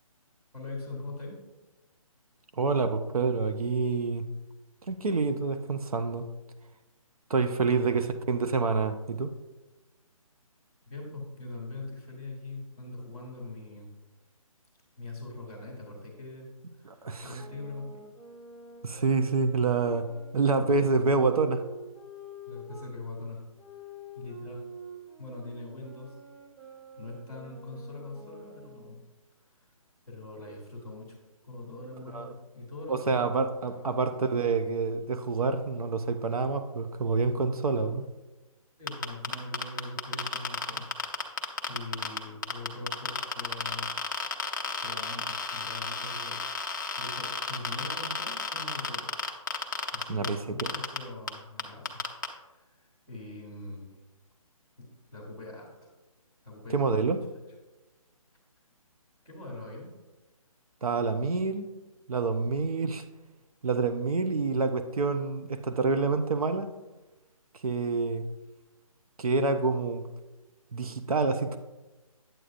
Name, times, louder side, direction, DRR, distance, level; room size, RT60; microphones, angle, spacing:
voice 1, 0.5-1.4 7.6-7.9 10.8-13.9 15.0-18.0 22.5-23.4 24.1-24.6 25.2-26.2 27.0-29.0 30.0-31.2 31.4-33.2 33.7-34.2 38.8-41.4 41.7-43.9 44.4-46.4 47.0-49.2 49.9-52.0 52.3-53.9 54.8-55.7 56.4-57.2 59.2-59.9, left 2 dB, 5° right, -9 dB, 1.3 m, -42 dB
voice 2, 2.6-4.3 4.9-6.3 7.3-9.3 16.9-17.4 18.8-20.1 20.3-21.6 32.1-32.3 32.9-38.0 50.1-50.7 56.7-57.2 60.8-61.7 62.1-63.0 63.6-66.7 67.6-68.3 69.2-70.1 70.7-71.6, right 4 dB, 80° right, 9 dB, 0.7 m, -27 dB
sound 1, 17.3-22.9 23.6-29.0, right 1 dB, 45° right, 2.7 m, -48 dB
sound 2, 38.9-42.2 42.4-50.3 50.6-51.0 51.3-51.4 51.6-52.3, left 4 dB, 35° left, 0.6 m, -32 dB
9.1 x 8.0 x 2.5 m, 1.1 s
hypercardioid pair, 180°, 18 cm